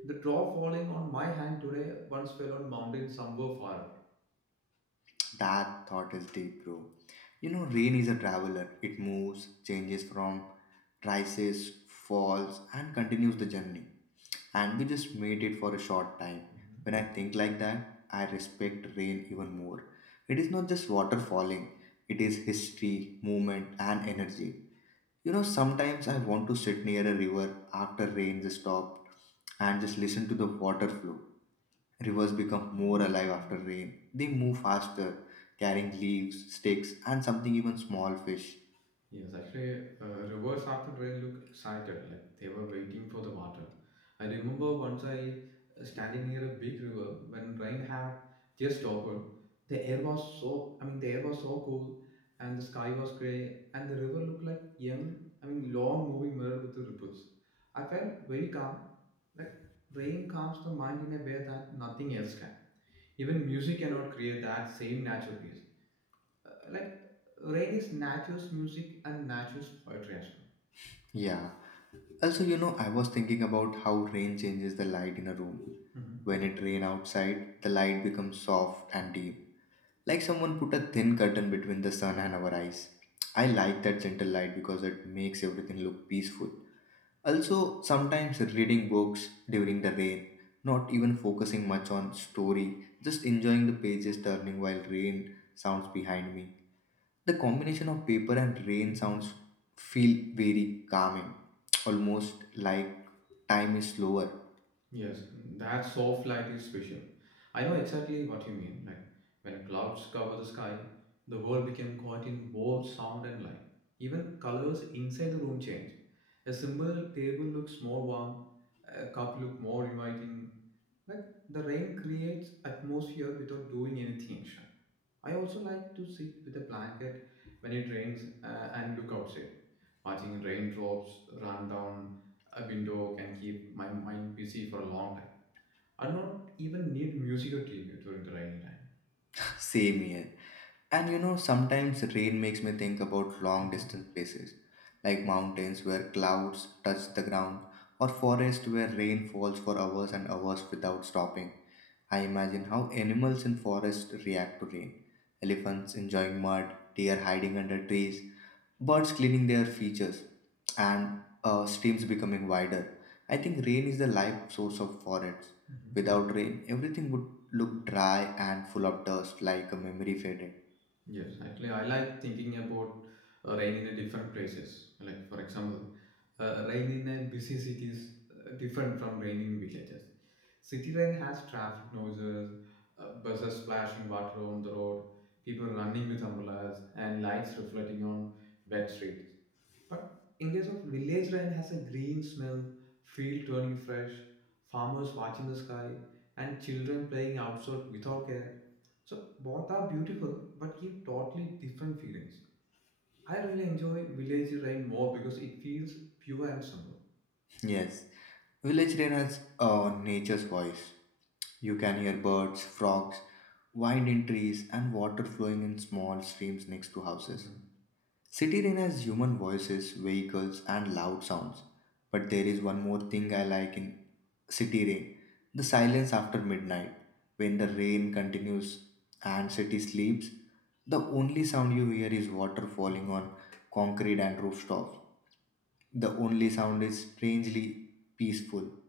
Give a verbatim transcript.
The drop falling on my hand today once fell on mountain somewhere far. That thought is deep, bro. You know, rain is a traveler. It moves, changes from rises, falls, and continues the journey. And we just made it for a short time. When I think like that, I respect rain even more. It is not just water falling, it is history, movement, and energy. You know, sometimes I want to sit near a river after rain just stopped and just listen to the water flow. Rivers become more alive after rain. They move faster, carrying leaves, sticks, and something even small fish. Yes, actually, uh, rivers after rain look excited, like they were waiting for the water. I remember once I uh, standing near a big river when rain had just stopped. The air was so, I mean, the air was so cool, and the sky was gray, and the river looked like young, I mean, long moving mirror with the ripples. I felt very calm, like rain calms the mind in a way that nothing else can. Even music cannot create that same natural peace. Uh, like rain is nature's music and nature's poetry as well. Yeah. Also, you know, I was thinking about how rain changes the light in a room. Mhm. When it rains outside, the light becomes soft and deep, like someone put a thin curtain between the sun and our eyes. I like that gentle light because it makes everything look peaceful. Also, sometimes reading books during the rain, not even focusing much on story, just enjoying the pages turning while rain sounds behind me. The combination of paper and rain sounds feel very calming, almost like time is slower. Yes, that soft light is special. I know exactly what you mean. Like when clouds cover the sky, the world became caught in both sound and light. Even colors inside the room change. A simple table looks more warm, a cup look more inviting. Like the rain creates atmosphere without doing anything extra. I also like to sit with a blanket when it rains uh, and look outside. Watching raindrops run down a window can keep my mind busy for a long time. I don't even need music or T V during the rainy time. Same here. And you know, sometimes rain makes me think about long distance places, like mountains where clouds touch the ground, or forest where rain falls for hours and hours without stopping. I imagine how animals in forest react to rain. Elephants enjoying mud, deer hiding under trees, birds cleaning their features, and uh, streams becoming wider. I think rain is the life source of forests. Without rain, everything would look dry and full of dust like a memory faded. Yes, actually, I like thinking about uh, rain in a different places. Like, for example, uh, rain in a busy city is uh, different from rain in villages. City rain has traffic noises, uh, buses splashing water on the road, people running with umbrellas, and lights reflecting on wet streets. But in case of village rain has a green smell, field turning fresh, farmers watching the sky, and children playing outside without care. So both are beautiful but give totally different feelings. I really enjoy village rain more because it feels pure and simple. Yes, village rain has uh, nature's voice. You can hear birds, frogs, wind in trees, and water flowing in small streams next to houses. Mhm. City rain has human voices, vehicles, and loud sounds. But there is one more thing I like in city rain, the silence after midnight. When the rain continues and city sleeps, the only sound you hear is water falling on concrete and rooftops. The only sound is strangely peaceful.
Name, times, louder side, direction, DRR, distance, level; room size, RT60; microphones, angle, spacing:
voice 1, 0.0-3.9 16.6-16.8 39.1-43.7 44.2-45.4 45.8-48.1 48.6-49.3 49.7-52.0 52.4-57.2 57.7-58.8 59.3-59.5 59.9-62.5 63.2-65.6 66.4-66.9 67.4-70.3 75.9-76.2 98.9-99.2 104.9-109.0 109.4-110.9 111.3-113.6 114.0-115.9 116.5-118.4 118.8-120.5 121.1-124.6 125.2-127.2 127.6-129.5 130.0-132.1 132.5-135.3 136.0-138.7 143.6-143.8 165.7-166.0 171.1-172.9 173.4-175.9 176.4-180.0 180.6-182.6 183.0-185.0 185.5-188.4 188.7-189.2 189.9-190.1 190.4-192.7 193.1-194.2 194.7-196.0 196.4-198.5 199.1-202.3 203.3-206.9 217.3-217.6 232.9-233.1, right 1 dB, 65° right, 0 dB, 1.0 m, -37 dB
voice 2, 5.2-10.4 11.0-13.8 14.5-16.4 16.9-17.8 18.1-21.7 22.1-24.5 25.2-28.9 29.6-31.2 32.0-38.5 63.9-64.0 70.8-71.8 72.1-75.8 76.3-79.3 80.1-82.9 83.3-86.5 87.2-90.2 90.6-92.7 93.0-95.2 95.6-96.5 97.3-99.3 99.8-101.3 101.7-102.9 103.5-104.3 139.3-144.5 145.0-151.5 152.1-154.9 155.4-156.7 157.0-158.5 158.8-160.2 160.8-161.1 161.4-165.3 166.0-167.2 167.5-170.5 207.6-208.4 208.6-210.9 211.6-213.4 213.7-217.5 218.3-221.5 222.1-223.9 224.5-225.0 225.5-226.9 227.4-228.8 229.2-230.3 230.9-234.9 235.9-237.7 238.2-238.7, left 4 dB, 35° left, 8 dB, 0.3 m, -32 dB
4.4 x 3.9 x 2.8 m, 0.73 s
head